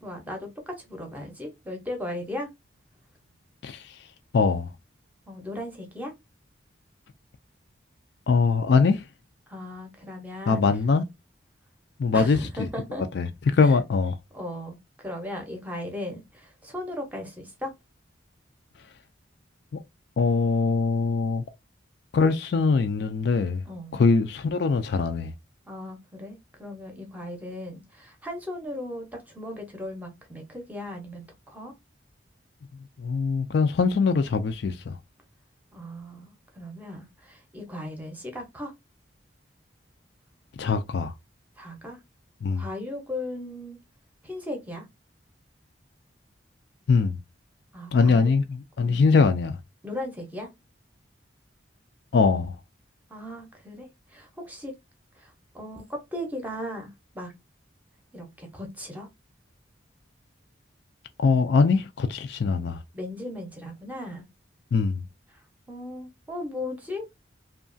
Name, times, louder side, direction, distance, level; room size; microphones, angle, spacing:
voice 1, 0.0-2.5 5.3-6.1 9.5-10.7 12.1-13.0 13.6-13.7 14.3-17.7 23.7-24.0 25.7-31.7 35.7-38.7 41.6-42.0 42.5-43.8 44.2-44.8 47.7-48.3 48.8-49.0 49.8-50.5 53.1-54.7 55.2-57.3 58.1-59.1 62.9-64.3 65.3-67.0, left 1 dB, 10° right, 0.6 m, -37 dB
voice 2, 3.6-3.9 4.3-4.7 8.3-9.0 10.5-11.0 12.0-12.4 13.1-13.3 13.5-14.1 20.2-21.4 22.1-23.6 23.9-25.3 33.0-35.0 40.6-41.1 42.4-42.6 46.9-47.2 47.9-49.6 52.1-52.6 61.2-62.8 64.7-65.0, left 4 dB, 60° left, 0.3 m, -22 dB
2.8 x 2.3 x 2.5 m
head